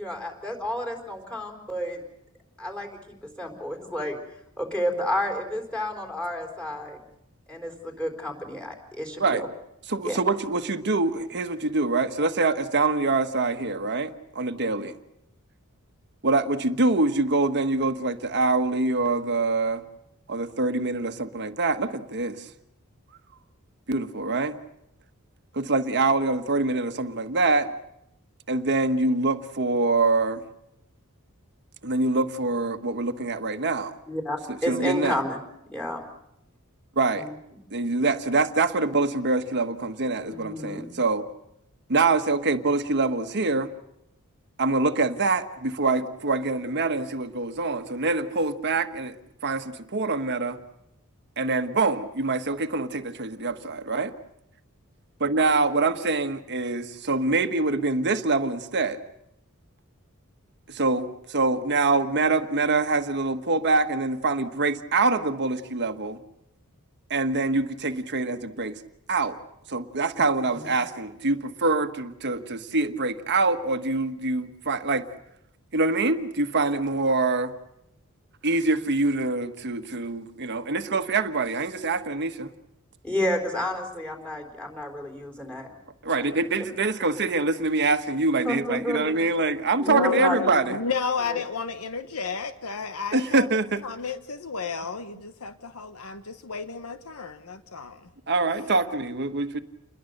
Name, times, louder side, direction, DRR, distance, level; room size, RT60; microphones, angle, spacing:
voice 1, 0.0-2.0 2.6-4.2 4.6-7.0 7.5-9.5 10.0-10.2 34.1-35.4 35.7-36.0 37.1-37.3 40.2-40.9 70.2-70.3 70.6-70.7 83.0-85.7 88.4-89.1 89.8-90.6 91.3-91.4, left 1 dB, 5° left, 3 dB, 4.1 m, -31 dB
voice 2, 9.9-15.0 16.2-19.8 20.3-22.5 23.9-24.6 25.5-27.7 28.5-30.4 31.8-34.0 34.7-35.2 36.9-37.3 37.7-41.2 41.9-43.7 44.6-49.2 49.4-50.6 51.4-54.1 55.2-59.0 60.7-66.2 67.1-68.8 69.1-69.4 69.7-75.1 75.7-77.5 78.4-82.5 86.0-90.8 93.1-93.8 98.3-99.6, right 3 dB, 55° right, 8 dB, 1.3 m, -25 dB
voice 3, 89.9-93.5 93.8-98.1, left 5 dB, 85° left, 10 dB, 1.1 m, -31 dB
29.0 x 21.5 x 6.6 m, 0.82 s
head